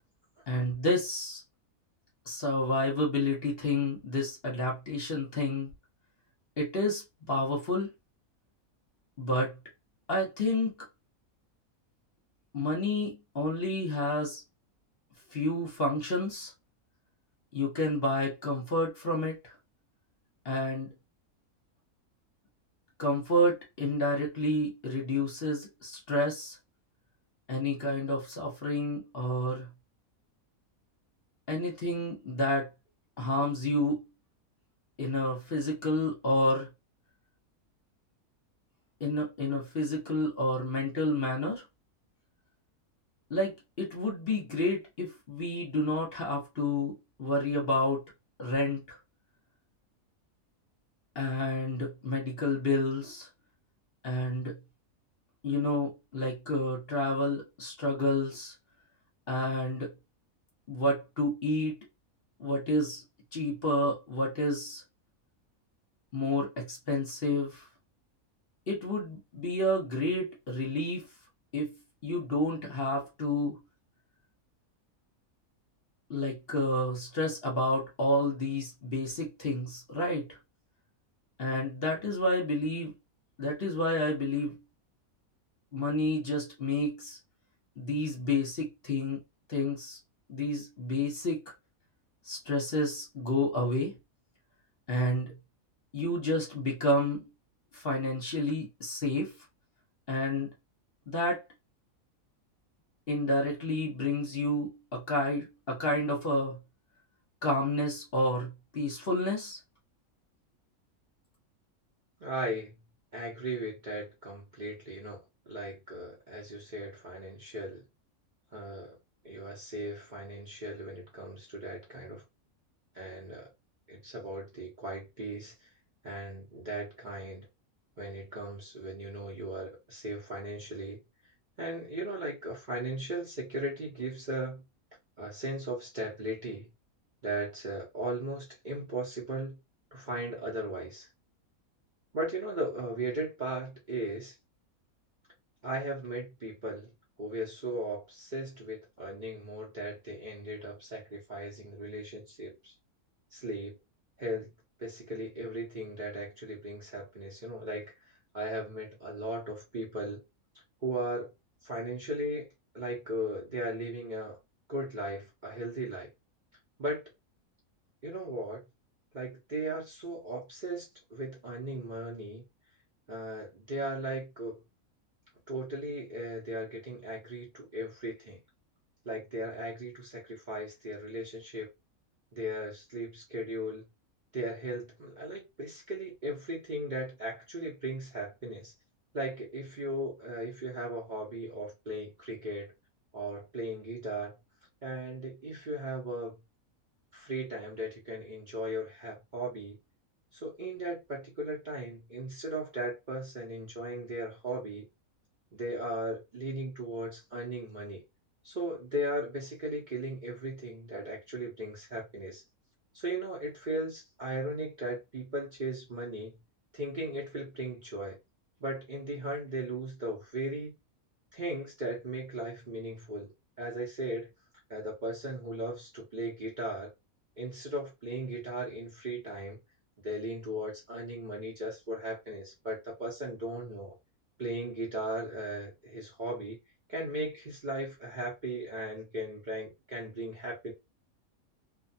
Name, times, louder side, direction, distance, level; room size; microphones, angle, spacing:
voice 1, 0.5-1.4 2.3-5.7 6.6-7.9 9.2-9.5 10.1-10.7 12.5-14.4 15.3-16.5 17.5-19.4 20.4-20.9 23.0-26.6 27.5-29.7 31.5-32.7 33.2-34.1 35.0-36.7 39.0-41.6 43.3-48.0 48.4-49.0 51.2-53.3 54.0-54.5 55.4-58.5 59.3-59.9 60.7-61.8 62.4-63.0 63.3-64.8 66.1-67.6 68.7-71.1 71.5-73.6 76.1-80.4 81.4-82.9 83.4-84.6 85.7-87.2 87.8-89.2 89.5-90.0 90.3-91.5 92.3-93.9 94.9-95.3 95.9-97.3 97.7-99.4 100.1-100.5 101.1-101.4 103.1-106.6 107.4-109.6, left 1 dB, 50° left, 0.9 m, -30 dB
voice 2, 112.2-112.7 113.1-117.8 118.5-119.0 119.2-122.2 122.9-123.5 123.9-125.7 126.0-127.5 128.0-131.0 131.6-134.6 135.2-136.7 137.2-139.6 139.9-141.1 142.1-144.3 145.6-146.9 147.2-152.7 153.3-153.8 154.2-154.5 154.8-160.2 160.8-161.3 161.6-162.5 162.7-164.4 164.7-166.1 166.8-167.0 168.0-168.6 169.1-172.4 173.1-174.6 175.5-178.4 179.0-181.7 182.3-183.9 184.3-188.7 189.1-192.7 193.1-194.4 194.8-196.3 197.1-199.8 200.3-204.9 205.5-208.0 208.4-212.4 212.9-216.4 216.7-218.2 218.6-220.7 221.3-223.3 223.6-224.3 224.7-226.9 227.4-229.6 230.0-233.9 234.4-236.6 236.9-240.7, right 1 dB, 40° right, 0.7 m, -37 dB
2.5 x 2.2 x 2.6 m
omnidirectional pair, 1.5 m